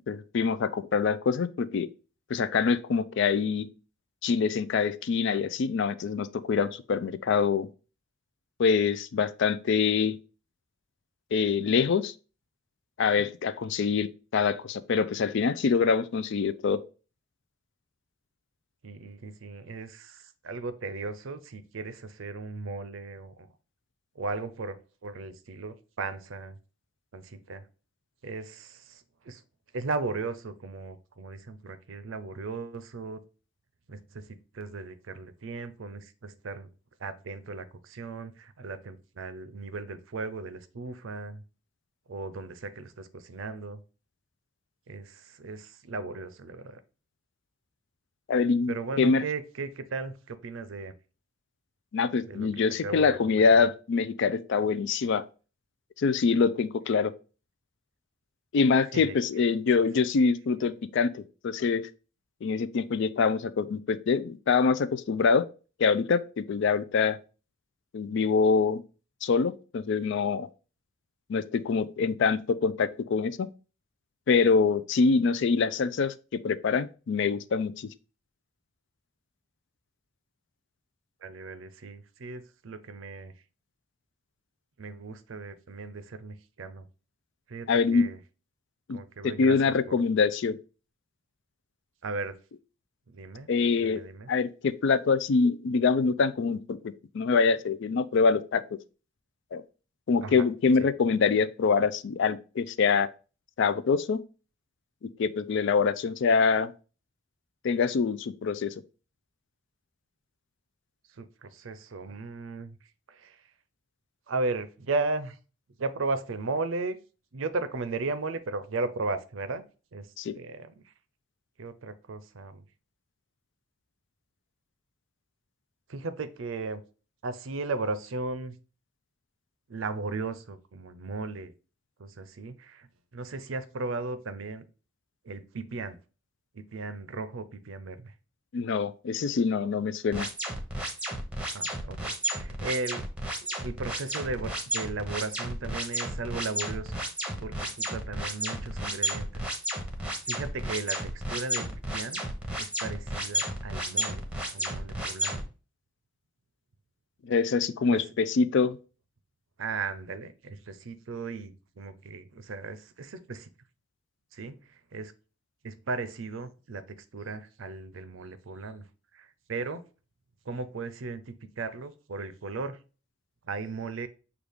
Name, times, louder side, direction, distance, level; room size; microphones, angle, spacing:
voice 1, 0.1-1.9 2.3-3.7 4.2-7.7 8.6-10.2 11.3-12.1 13.0-16.8 48.3-49.2 51.9-55.2 56.0-57.1 58.5-61.9 62.4-65.4 65.8-67.2 67.9-68.8 69.2-70.5 71.3-73.5 74.3-76.1 76.4-77.9 87.7-88.1 88.9-89.0 89.2-90.6 93.5-94.0 94.3-98.8 99.5-99.6 100.1-103.1 103.6-104.2 105.0-106.7 107.6-108.7 120.2-120.4 138.5-140.3 157.2-158.8, left 5 dB, 60° left, 0.4 m, -25 dB
voice 2, 18.8-23.5 24.2-24.8 25.0-26.5 27.1-27.6 28.2-29.4 29.7-33.2 33.9-36.7 37.0-41.4 42.1-43.8 44.9-46.8 48.7-50.9 52.3-52.5 52.8-53.7 58.9-59.2 81.2-83.3 84.8-86.9 87.5-88.2 88.9-89.7 92.0-92.3 93.1-93.5 93.8-94.3 100.2-100.4 100.8-100.9 111.2-112.8 113.1-113.4 114.3-115.4 115.8-117.0 117.3-119.6 119.9-120.0 120.3-120.7 121.6-122.6 125.9-126.8 127.2-128.5 129.7-131.5 132.0-132.9 133.1-134.7 135.3-136.0 136.5-138.1 141.5-143.1 143.6-146.9 147.4-149.3 150.3-151.0 151.3-152.2 152.6-154.2 154.5-155.4 157.9-158.0 159.6-163.5 164.3-164.6 164.9-165.1 165.6-168.8 169.1-169.8 170.5-172.8 173.5-174.1, right 3 dB, 70° right, 0.5 m, -36 dB
sound 1, 140.1-155.4, right 1 dB, 5° right, 0.8 m, -32 dB
6.4 x 2.4 x 3.5 m
head